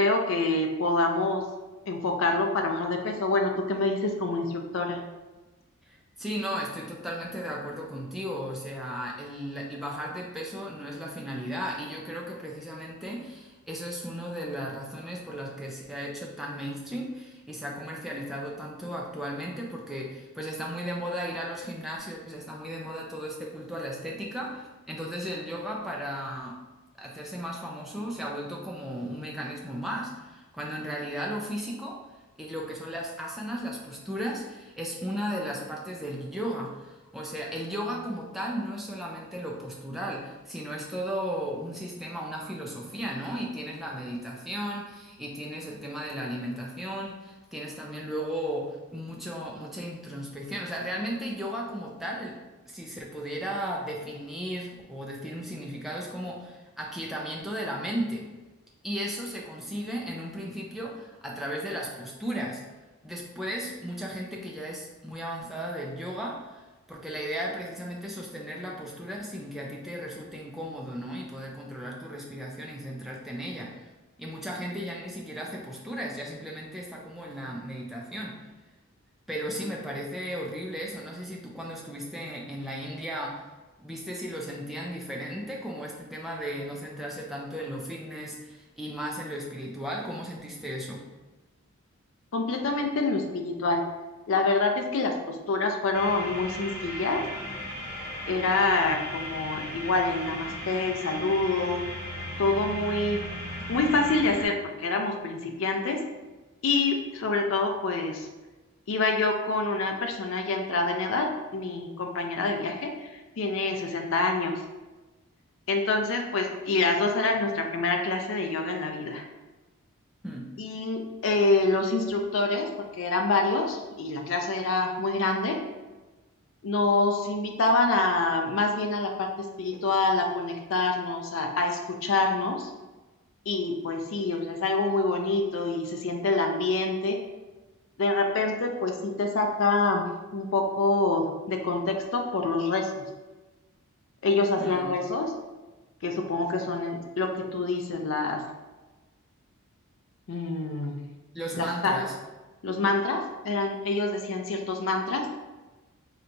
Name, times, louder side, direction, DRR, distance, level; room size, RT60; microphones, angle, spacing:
voice 1, 0.0-1.5 1.9-5.0 92.3-93.9 94.3-97.2 98.3-101.8 102.4-103.2 103.7-106.0 106.6-108.3 108.9-114.6 115.7-119.2 120.6-125.6 126.6-132.7 133.5-137.2 138.0-143.0 144.2-145.4 146.0-148.4 150.3-151.0 151.5-152.0 152.6-155.3, left 3 dB, 60° left, 4 dB, 0.4 m, -26 dB
voice 2, 5.9-26.6 26.9-32.0 32.4-52.4 52.7-58.3 58.8-62.6 63.0-73.9 74.2-78.4 79.3-83.4 83.8-91.1 120.2-120.5 144.6-144.9 151.3-152.1, equal, ahead, -3 dB, 0.4 m, -35 dB
sound 1, 95.9-104.5, left 1 dB, 40° right, 1.2 m, -37 dB
3.3 x 2.8 x 2.6 m, 1.2 s
head